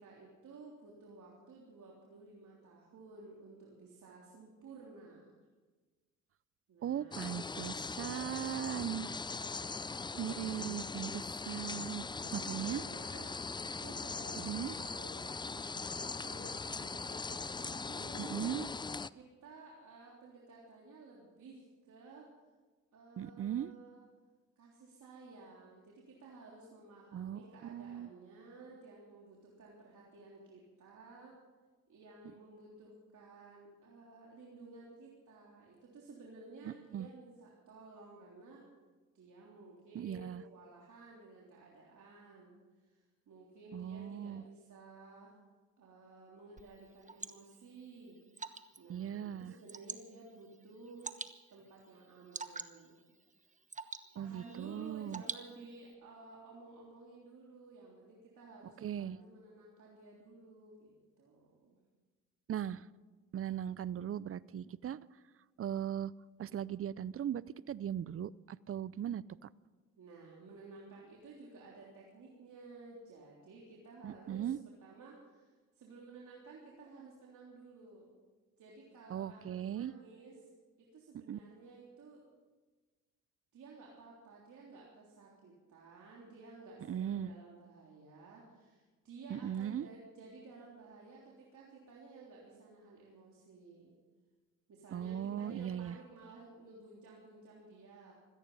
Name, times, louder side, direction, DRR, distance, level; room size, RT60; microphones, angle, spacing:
voice 1, 0.0-5.3 6.7-9.2 10.2-10.9 12.2-18.6 19.1-22.3 22.9-24.0 24.6-31.4 31.9-38.6 39.1-45.4 45.8-48.2 48.8-51.2 51.5-53.0 54.1-61.8 70.0-78.1 78.6-80.5 80.9-82.2 83.5-93.9 94.7-98.1, right 3 dB, 60° right, -3 dB, 3.5 m, -54 dB
voice 2, 6.8-9.1 10.1-12.1 12.3-12.8 14.3-14.7 18.2-18.7 23.2-23.7 27.1-28.1 36.6-37.1 39.9-40.4 43.7-44.4 48.9-49.5 54.2-55.2 58.8-59.2 62.5-62.9 63.3-65.0 65.6-66.1 66.4-69.5 74.0-74.6 79.1-79.9 81.3-81.4 86.9-87.3 89.3-89.9 94.9-96.0, right 10 dB, 40° right, 20 dB, 0.5 m, -38 dB
sound 1, 7.1-19.1, left 4 dB, 15° left, 0.4 m, -40 dB
Water / Drip, 46.6-55.9, right 4 dB, 20° right, 1.1 m, -49 dB
17.0 x 14.0 x 5.5 m, 1.3 s
supercardioid pair, 65°, 34 cm